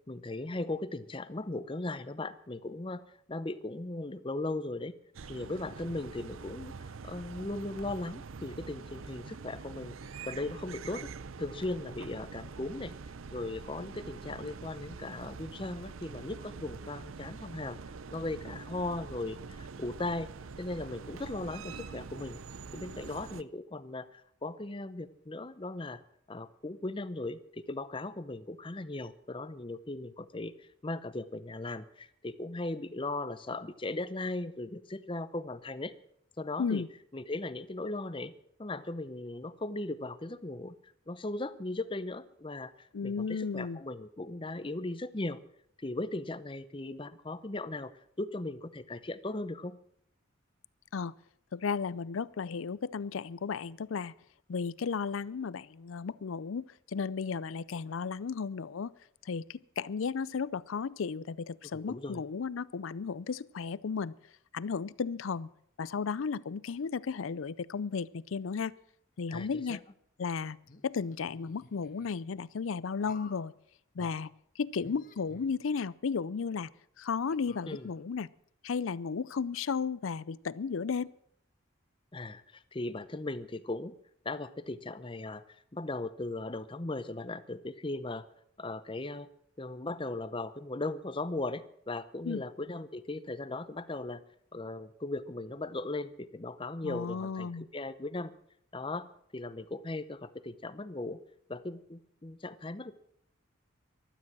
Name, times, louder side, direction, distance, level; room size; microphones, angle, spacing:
voice 1, 0.1-3.0 3.3-4.9 5.3-6.7 7.0-10.0 10.3-11.1 11.4-12.9 13.3-17.8 18.1-20.3 20.6-22.4 22.7-26.0 26.3-35.9 36.4-36.8 37.1-38.3 38.6-45.4 45.8-47.9 48.2-49.8 61.7-62.2 69.3-69.8 77.7-77.9 82.1-84.0 84.2-85.4 85.7-88.3 88.6-89.3 89.6-94.2 94.5-98.3 98.7-101.2 101.5-102.9, left 2 dB, 25° left, 0.7 m, -38 dB
sound 1, 5.1-23.4, right 4 dB, 80° right, 0.6 m, -45 dB
voice 2, 42.9-43.8 50.9-51.1 51.5-54.1 54.5-58.9 59.2-64.1 64.5-65.5 65.8-68.7 69.2-69.8 70.2-70.6 70.8-73.5 74.0-74.3 74.6-76.7 77.0-78.3 78.6-81.1 92.2-92.4 96.8-97.7, left 5 dB, 75° left, 0.5 m, -34 dB
sound 2, 70.6-72.1 73.0-73.5 74.0-74.2 74.8-76.0 76.5-76.6 77.3-78.2, left 3 dB, 40° left, 1.5 m, -54 dB
16.0 x 12.5 x 6.1 m
head